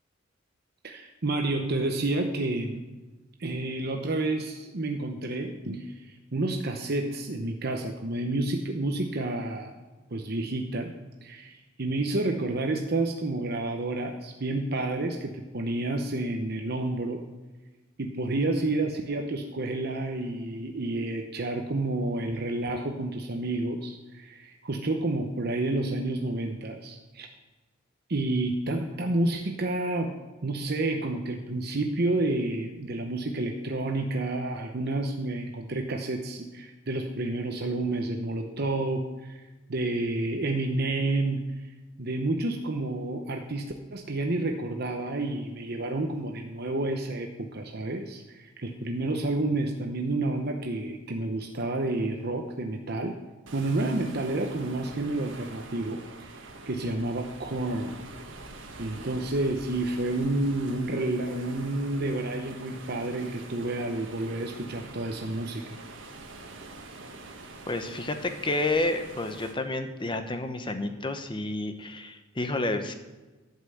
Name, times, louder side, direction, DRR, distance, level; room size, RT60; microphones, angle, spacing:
voice 1, 0.8-2.8 3.4-9.7 10.1-10.9 11.2-17.2 18.0-27.3 28.1-30.1 30.4-39.4 39.7-41.5 42.0-53.2 53.5-56.0 56.7-58.0 58.8-65.8, right 2 dB, 55° right, 3 dB, 0.9 m, -30 dB
sound 1, 53.5-69.5, right 2 dB, 70° right, 1.5 m, -45 dB
voice 2, 67.7-72.9, left 2 dB, 25° left, 7 dB, 0.9 m, -30 dB
12.0 x 5.6 x 7.9 m, 1.2 s
head